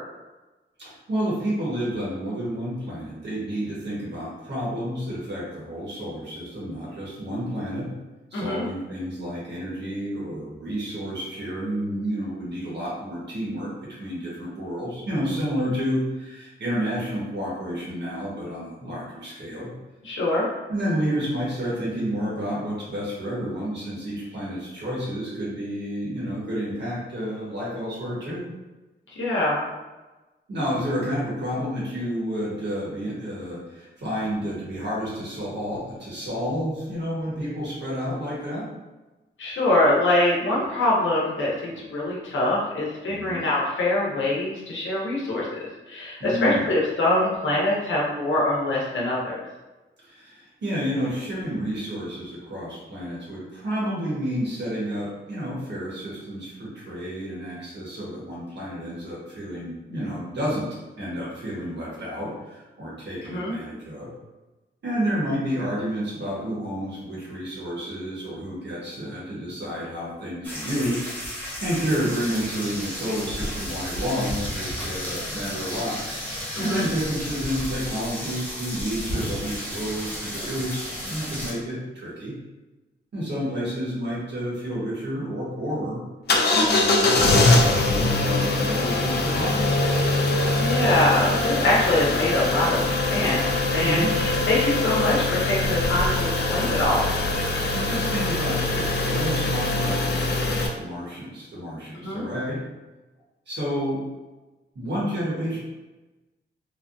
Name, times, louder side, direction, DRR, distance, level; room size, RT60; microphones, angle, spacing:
voice 1, 0.8-7.9 8.3-19.7 20.7-28.5 30.5-38.7 43.1-43.4 46.2-46.7 50.0-64.1 64.8-76.0 76.6-82.4 83.1-86.0 86.5-89.6 93.8-94.2 97.4-102.6 103.5-104.1 104.7-105.6, equal, 65° right, -7 dB, 1.3 m, -30 dB
voice 2, 8.3-8.6 20.0-20.4 29.2-29.6 39.4-49.3 63.2-63.5 76.6-76.9 90.6-92.8 93.1-97.0 102.0-102.3, left 1 dB, 80° left, -4 dB, 0.8 m, -24 dB
sound 1, 70.4-81.5, equal, 10° left, 0.7 m, -33 dB
sound 2, 86.3-100.7, left 2 dB, 60° left, 0.4 m, -23 dB
3.2 x 2.2 x 2.6 m, 1.1 s
wide cardioid pair, 155°, 19 cm